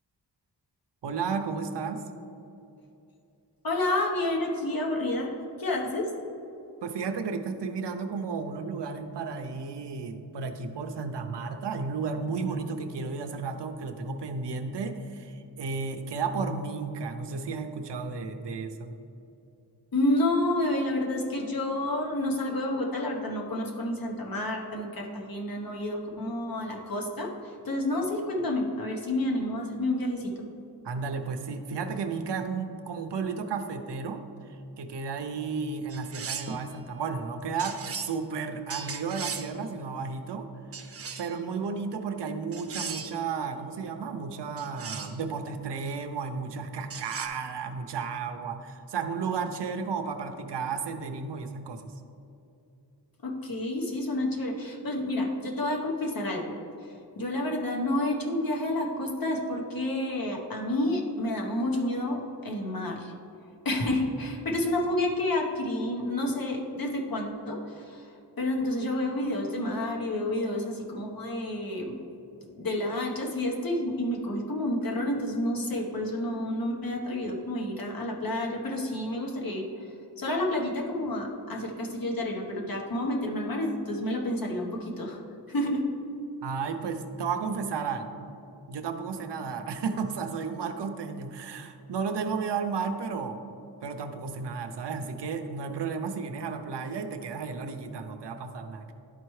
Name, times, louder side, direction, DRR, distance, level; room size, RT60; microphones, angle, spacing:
voice 1, 1.0-2.1 6.8-19.0 30.8-34.2 34.8-40.5 41.2-51.9 86.4-88.3 88.7-93.4 93.8-98.9, right 5 dB, 80° right, 7 dB, 0.6 m, -33 dB
voice 2, 3.6-6.1 19.9-30.4 53.2-56.6 56.8-63.1 63.6-68.1 68.4-71.9 72.6-79.9 80.2-85.2 85.5-85.8, left 1 dB, 55° left, -1 dB, 1.1 m, -29 dB
sound 1, 35.9-36.6 37.6-38.1 38.7-39.5 40.7-41.4 42.5-43.2 44.6-45.2 46.9-47.3, right 6 dB, 35° right, 0.5 m, -37 dB
11.0 x 4.4 x 3.2 m, 2.8 s
wide cardioid pair, 110°, 41 cm